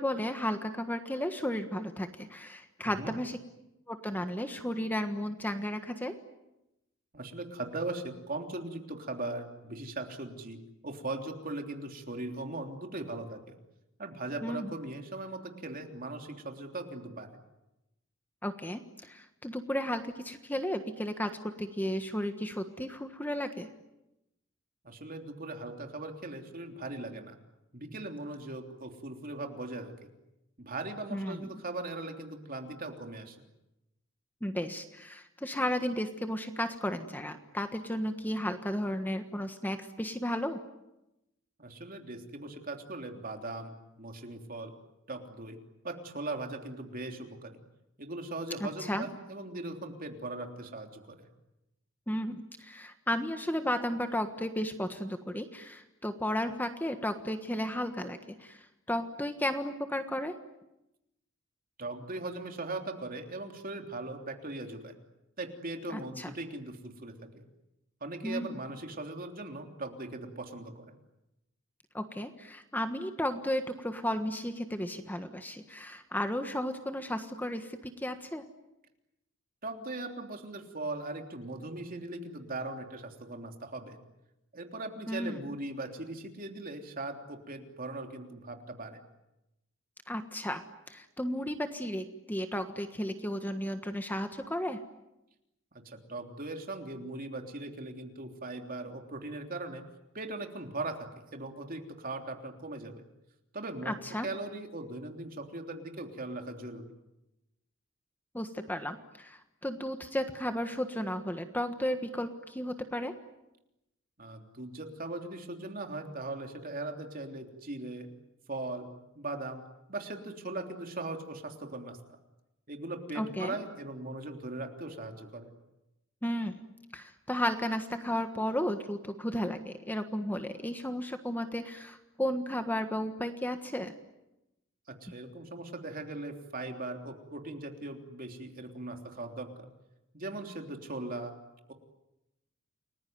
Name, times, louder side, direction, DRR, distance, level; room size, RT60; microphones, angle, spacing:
voice 1, 0.0-3.4 3.9-6.1 14.4-14.7 18.4-23.7 31.1-31.5 34.4-40.6 48.6-49.1 52.1-60.3 65.9-66.3 68.2-68.6 71.9-78.4 85.1-85.4 90.1-94.8 103.8-104.3 108.3-113.1 123.1-123.6 126.2-126.6 126.9-133.9, equal, 10° left, 7 dB, 1.4 m, -34 dB
voice 2, 7.1-13.5 14.0-17.3 24.8-27.4 27.7-30.1 30.6-33.4 41.6-44.7 45.1-45.6 45.8-47.6 48.0-51.3 61.8-64.9 65.4-67.4 68.0-71.0 79.6-84.0 84.5-89.0 95.8-99.8 100.1-103.0 103.5-106.8 114.2-118.1 118.5-119.6 119.9-122.0 122.7-125.5 134.9-139.7 140.1-141.3 141.7-141.8, right 2 dB, 45° right, 4 dB, 3.3 m, -39 dB
30.0 x 20.5 x 9.4 m, 0.92 s
head